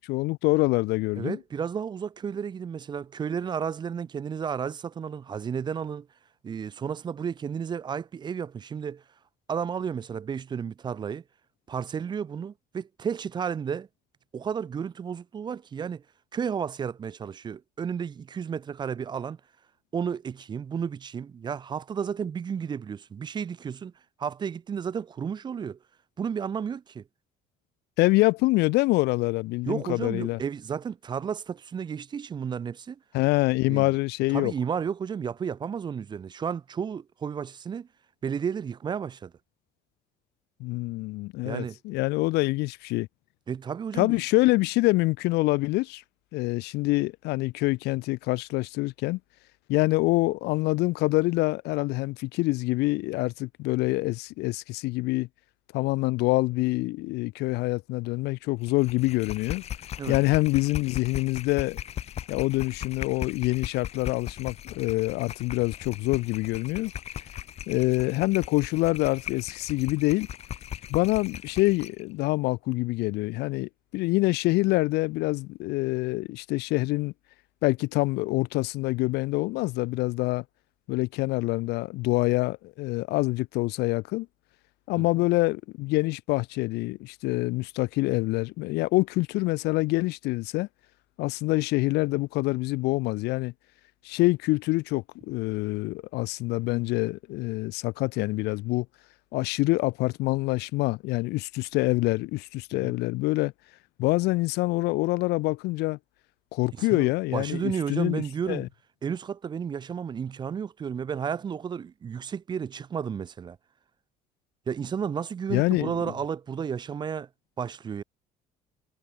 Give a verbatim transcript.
Çoğunlukla oralarda gördüm. Evet, biraz daha uzak köylere gidin mesela. Köylerin arazilerinden kendinize arazi satın alın. Hazineden alın. Ee, sonrasında buraya kendinize ait bir ev yapın. Şimdi adam alıyor mesela beş dönüm bir tarlayı. Parselliyor bunu ve tel çit halinde o kadar görüntü bozukluğu var ki yani köy havası yaratmaya çalışıyor. Önünde iki yüz metrekare bir alan. Onu ekeyim, bunu biçeyim. Ya haftada zaten bir gün gidebiliyorsun. Bir şey dikiyorsun. Haftaya gittiğinde zaten kurumuş oluyor. Bunun bir anlamı yok ki. Ev yapılmıyor değil mi oralara bildiğim Yok hocam, yok. kadarıyla? Ev zaten tarla statüsüne geçtiği için bunların hepsi. He, E, imar şeyi tabii yok. imar yok hocam. Yapı yapamaz onun üzerine. Şu an çoğu hobi bahçesini belediyeler yıkmaya başladı. Hmm, Yani evet. Yani o da ilginç bir şey. e, tabii hocam Tabii bir şöyle bir şey de mümkün olabilir. Ee, şimdi hani köy kenti karşılaştırırken yani o anladığım kadarıyla herhalde hemfikiriz gibi artık böyle es- eskisi gibi tamamen doğal bir e, köy hayatına dönmek çok zor gibi görünüyor. Yani evet. hem bizim zihnimizde ya o dönüşümü, o yeni şartlara alışmak e, artık biraz çok zor gibi görünüyor. E, hem de koşullar da artık eskisi gibi değil. Bana şey daha makul gibi geliyor. Yani bir, yine şehirlerde biraz e, işte şehrin belki tam ortasında göbeğinde olmaz da biraz daha böyle kenarlarında doğaya e, azıcık da olsa yakın. Hı Ama hı. böyle geniş bahçeli işte müstakil evler. Ya o kültür mesela geliştirilse aslında şehirler de bu kadar bizi boğmaz. Yani şey kültürü çok e, aslında bence e, sakat yani biraz bu aşırı apartmanlaşma yani üst üste evler, üst üste evler böyle bazen insan ora, oralara bakınca korkuyor İnsanın ya. Yani başı dönüyor hocam. üstünün Ben diyorum üstüne. en üst katta benim yaşamamın imkanı yok diyorum ya. Ben hayatımda o kadar yüksek bir yere çıkmadım mesela. Ya insanlar nasıl güvenip de Yani buraları alıp burada yaşamaya başlıyor ya?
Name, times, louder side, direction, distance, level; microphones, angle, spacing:
voice 1, 0.0-1.4 28.0-30.4 33.1-34.5 40.6-43.1 43.9-46.0 46.3-49.2 49.7-55.3 55.7-59.6 60.1-61.8 62.3-66.9 67.7-70.3 70.9-77.1 77.6-80.4 80.9-84.3 84.9-90.7 91.2-93.5 94.0-98.9 99.3-103.5 104.0-106.0 106.5-108.7 115.5-116.1, left 21 dB, 75° left, 0.4 m, -26 dB
voice 2, 1.2-6.1 6.4-9.0 9.5-11.2 11.7-13.9 14.3-16.0 16.3-19.4 19.9-23.9 24.2-25.8 26.2-27.0 29.7-33.0 33.7-33.9 34.3-37.9 38.2-39.3 41.4-41.8 43.5-44.2 60.0-60.4 85.0-85.1 102.7-102.9 106.8-108.7 109.0-113.6 114.7-117.3 117.6-118.0, right 7 dB, 25° right, 0.9 m, -32 dB
sound 1, 58.6-72.0, left 10 dB, 35° left, 0.9 m, -38 dB
cardioid pair, 170°, 17 cm